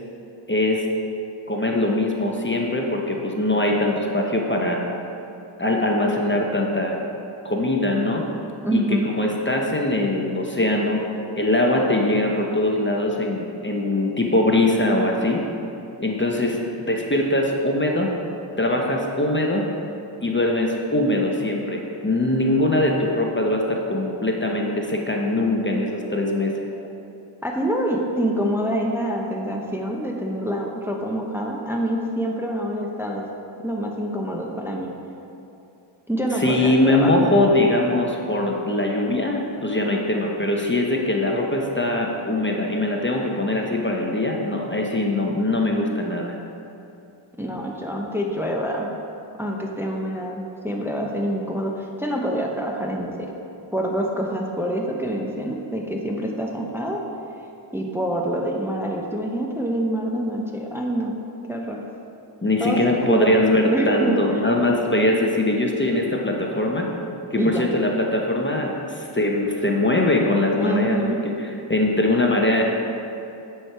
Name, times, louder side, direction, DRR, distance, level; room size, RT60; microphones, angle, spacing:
voice 1, 0.5-0.9 1.5-4.8 5.6-7.0 7.4-8.2 8.7-11.0 11.4-15.4 16.0-18.1 18.6-19.7 20.2-26.5 36.3-46.4 62.4-66.9 67.3-72.6, left 1 dB, 25° left, 0 dB, 0.9 m, -22 dB
voice 2, 8.6-9.1 27.4-33.2 33.6-34.9 36.1-37.3 47.4-48.9 49.4-53.3 53.7-57.0 57.7-61.1 61.5-61.8 62.6-62.8 63.1-63.3 63.7-64.5 67.4-67.6 70.6-71.2, right 1 dB, 5° right, -1 dB, 0.8 m, -26 dB
9.6 x 4.6 x 4.6 m, 2.8 s
cardioid pair, 45°, 48 cm